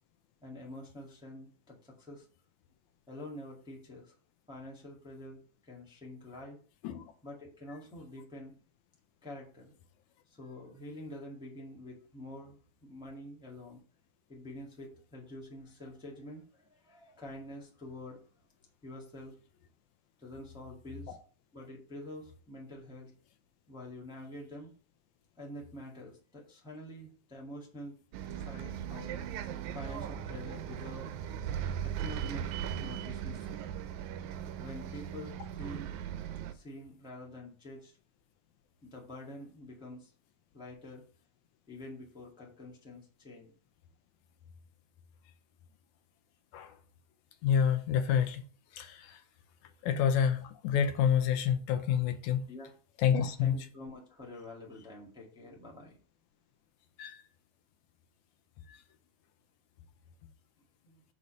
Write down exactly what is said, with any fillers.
and emotional strength that success alone never teaches. Financial pressure can shrink life, but it can also deepen character. So, healing doesn't begin with more money alone, it begins with reducing self judgment. Kindness toward yourself doesn't solve bills, but it preserves mental health while you navigate them, and that matters. That's finally the emotional side of financial pressure deserve acknowledgement, not dismissal. When people feel seen rather than judged, the burden becomes lighter even before circumstances change. Yeah, definitely. It was a great conversation talking with you. Yeah. Thank you so Thank you much. so much for your valuable time. Take care. Bye bye.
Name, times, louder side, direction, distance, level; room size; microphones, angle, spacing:
voice 1, 0.4-2.3 3.1-4.1 4.5-6.6 7.2-8.5 9.2-9.7 10.3-13.8 14.3-18.2 18.8-19.3 20.2-21.2 21.5-23.1 23.7-24.7 25.4-28.0 28.3-29.1 29.7-31.1 31.8-33.6 34.6-35.9 36.5-38.0 38.8-40.1 40.5-41.0 41.7-43.5 52.5-52.7 53.2-56.0 60.8-61.0, left 1 dB, ahead, 1.2 m, -47 dB
Bus, 28.1-36.5, right 9 dB, 85° right, 2.0 m, -38 dB
voice 2, 47.4-48.4 48.7-49.2 49.8-52.5 53.0-53.6 57.0-57.2 58.7-58.8, left 8 dB, 80° left, 2.0 m, -28 dB
6.7 x 4.1 x 6.4 m
omnidirectional pair, 3.4 m